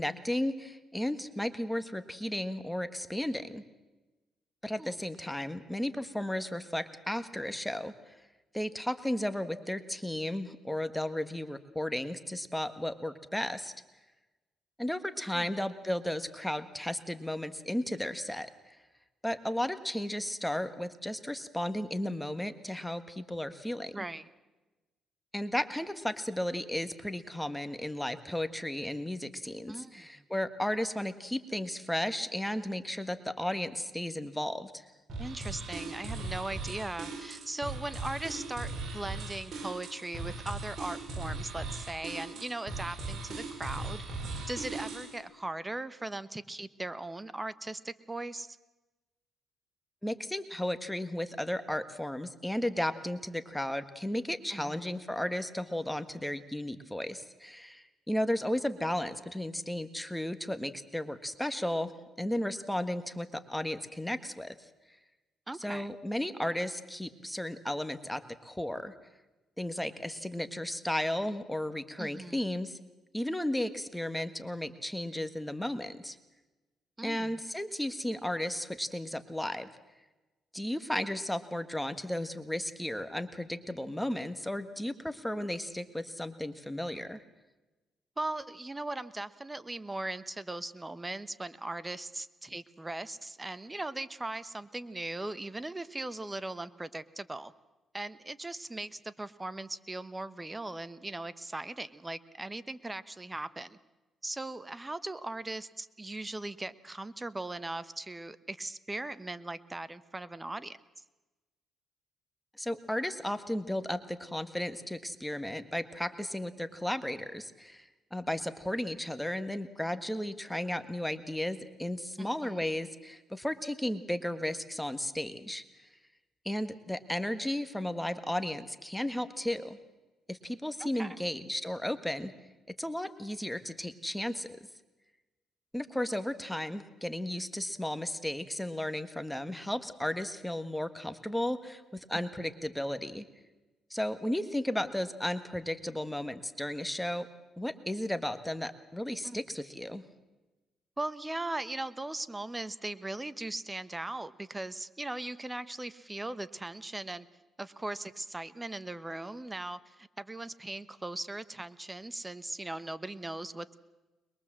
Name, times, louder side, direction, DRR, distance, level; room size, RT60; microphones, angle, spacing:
voice 1, 0.0-3.6 4.6-8.2 8.5-13.7 14.8-18.8 19.2-23.9 25.3-34.9 50.0-61.9 62.2-64.5 65.6-68.9 69.6-72.8 73.1-76.2 77.0-79.7 80.5-87.2 112.6-125.6 126.4-129.8 130.3-132.3 132.8-134.6 135.7-143.2 143.9-147.3 147.6-150.0, left 1 dB, 5° left, 10 dB, 1.5 m, -34 dB
voice 2, 23.9-24.3 29.7-30.2 35.2-44.0 44.5-48.6 54.5-54.9 65.5-65.9 72.0-72.4 77.0-77.4 88.2-97.5 97.9-103.8 104.2-110.8 122.2-122.6 130.8-131.2 142.1-142.2 149.2-149.4 151.0-157.3 157.6-163.7, right 2 dB, 15° right, 14 dB, 1.1 m, -39 dB
sound 1, 35.1-45.2, right 3 dB, 55° right, 5.1 m, -39 dB
22.5 x 22.0 x 7.6 m, 1.1 s
cardioid pair, 90°, 0 cm